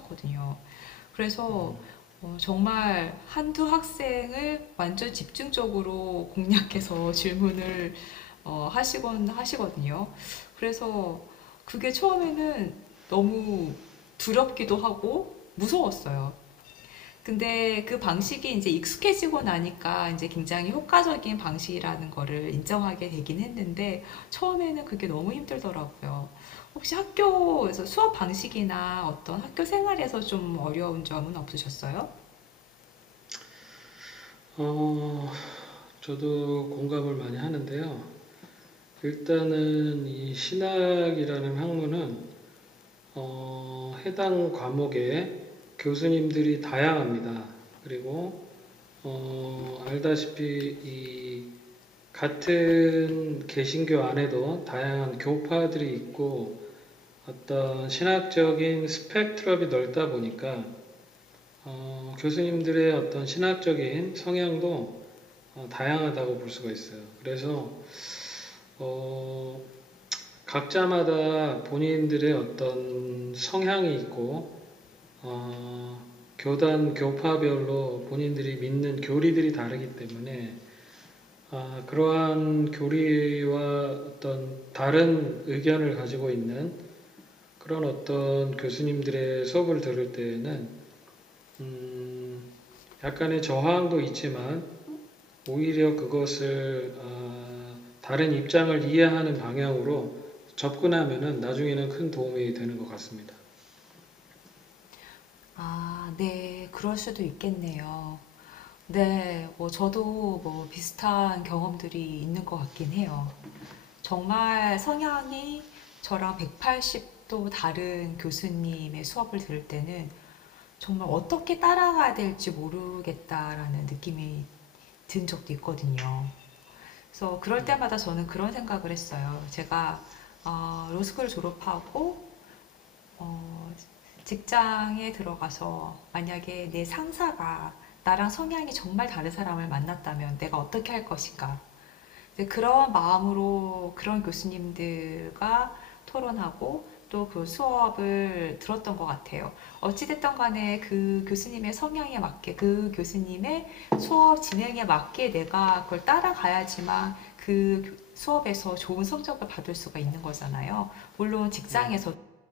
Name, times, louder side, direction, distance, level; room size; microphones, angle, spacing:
voice 1, 0.0-1.8 2.2-11.2 11.7-12.8 13.1-13.8 14.2-15.3 15.6-16.4 16.9-32.1 49.6-49.7 105.0-105.1 105.6-108.2 108.5-113.3 114.0-115.7 116.0-117.0 117.3-120.1 120.8-124.4 125.1-126.3 126.8-130.0 130.5-132.2 133.2-133.8 134.3-137.7 138.1-141.6 142.4-145.7 146.1-146.8 147.1-157.9 158.2-162.2, left 13 dB, 55° left, 0.4 m, -29 dB
voice 2, 33.3-34.3 34.6-38.1 39.0-42.2 43.2-45.3 45.8-47.5 47.8-48.3 49.0-51.4 52.1-56.5 57.3-60.7 61.7-64.9 65.6-69.6 70.1-70.2 70.5-74.5 75.2-76.0 76.4-80.6 81.5-86.7 87.6-90.7 91.6-92.5 93.0-95.0 95.5-100.1 100.6-103.2 113.6-113.7 126.0-126.1 153.9-154.1 161.7-161.9, right 1 dB, 5° right, 1.0 m, -28 dB
11.5 x 6.3 x 9.3 m
cardioid pair, 110°, 17 cm